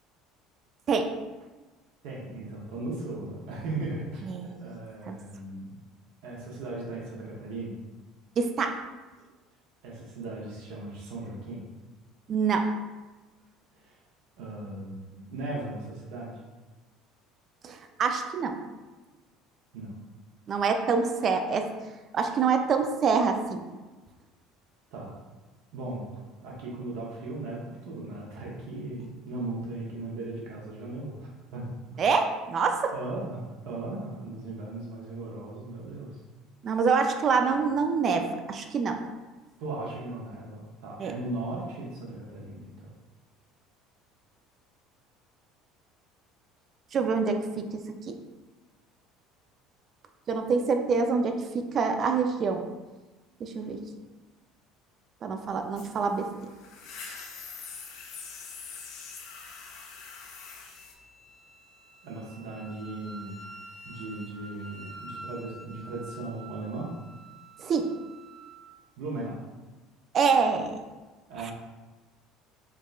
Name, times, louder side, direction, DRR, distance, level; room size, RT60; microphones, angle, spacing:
voice 1, 2.0-4.2 4.6-5.7 6.2-7.8 9.8-11.6 13.8-13.9 14.4-16.4 19.7-20.0 24.9-25.1 25.7-26.0 26.4-31.6 31.9-32.0 32.9-36.1 39.6-42.9 62.0-63.4 63.8-66.9 69.0-69.4 71.3-71.5, right 2 dB, 70° right, -3 dB, 0.8 m, -37 dB
voice 2, 4.2-4.7 5.1-5.2 8.4-8.8 12.3-12.7 17.6-18.6 20.5-21.7 22.1-23.6 32.0-32.9 36.6-39.0 41.0-41.1 46.9-48.2 50.3-52.6 53.4-53.8 55.2-56.5 67.6-67.9 70.1-70.8 71.4-71.5, right 5 dB, 45° right, 6 dB, 0.4 m, -26 dB
sound 1, 55.8-60.9, left 5 dB, 65° left, 0.5 m, -44 dB
Wind instrument woodwind instrument, 60.4-68.6, right 1 dB, 25° left, 0.9 m, -48 dB
4.6 x 2.2 x 2.4 m, 1.2 s
hypercardioid pair, 70°, 0 cm